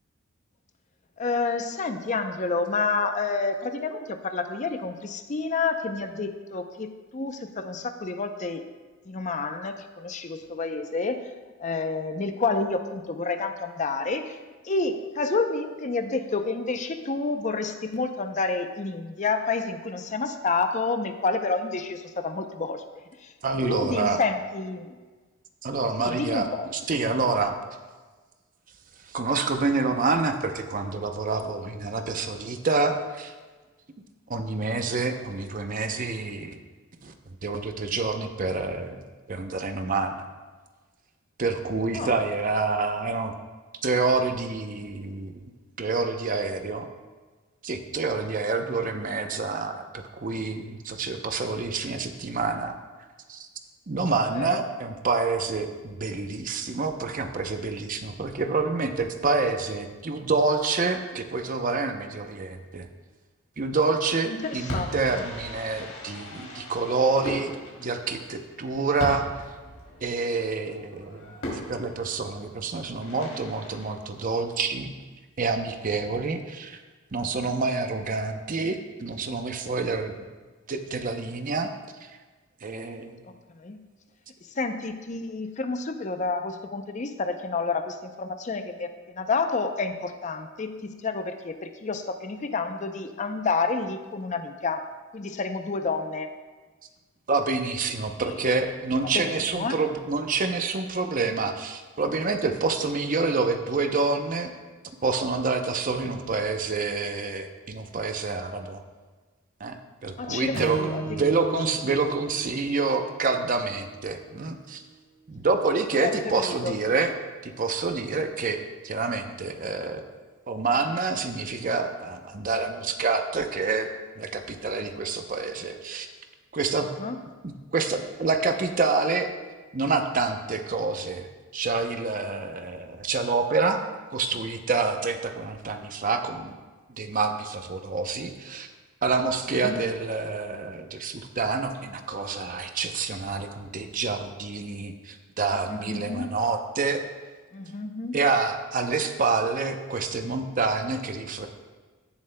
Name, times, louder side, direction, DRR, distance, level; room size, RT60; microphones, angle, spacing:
voice 1, 1.2-8.7 9.1-11.3 11.6-14.4 14.6-22.8 23.2-23.3 23.6-25.0 26.0-26.7 41.9-42.1 54.3-54.6 64.3-65.2 83.2-83.8 84.6-94.9 95.1-96.3 98.2-98.4 99.0-99.8 110.2-111.6 116.0-116.2 116.5-116.8 127.0-127.2 139.6-139.8 145.7-146.3 147.5-148.2, left 4 dB, 35° left, 8 dB, 0.5 m, -29 dB
voice 2, 23.4-24.2 25.6-27.6 29.1-33.3 34.3-36.6 37.0-37.1 37.4-39.0 39.3-40.2 41.4-43.3 43.8-45.4 45.8-46.9 47.6-52.8 53.3-53.5 53.9-62.9 63.6-67.5 67.8-69.5 70.0-71.3 71.7-74.9 75.4-76.8 77.1-80.2 80.7-81.7 82.0-82.1 82.6-83.2 97.3-104.5 105.0-108.8 109.6-110.8 111.2-114.8 115.3-117.1 117.4-120.0 120.5-123.9 124.2-126.1 126.5-126.9 127.4-129.3 129.7-133.8 134.1-136.6 137.0-138.7 139.0-147.0 148.1-151.5, right 4 dB, 40° right, 7 dB, 0.6 m, -27 dB
Fireworks, 64.4-74.6, equal, 75° left, 2.8 m, -39 dB
Strum, 110.5-114.9, right 3 dB, 65° right, 0.9 m, -37 dB
16.0 x 7.1 x 2.2 m, 1.3 s
head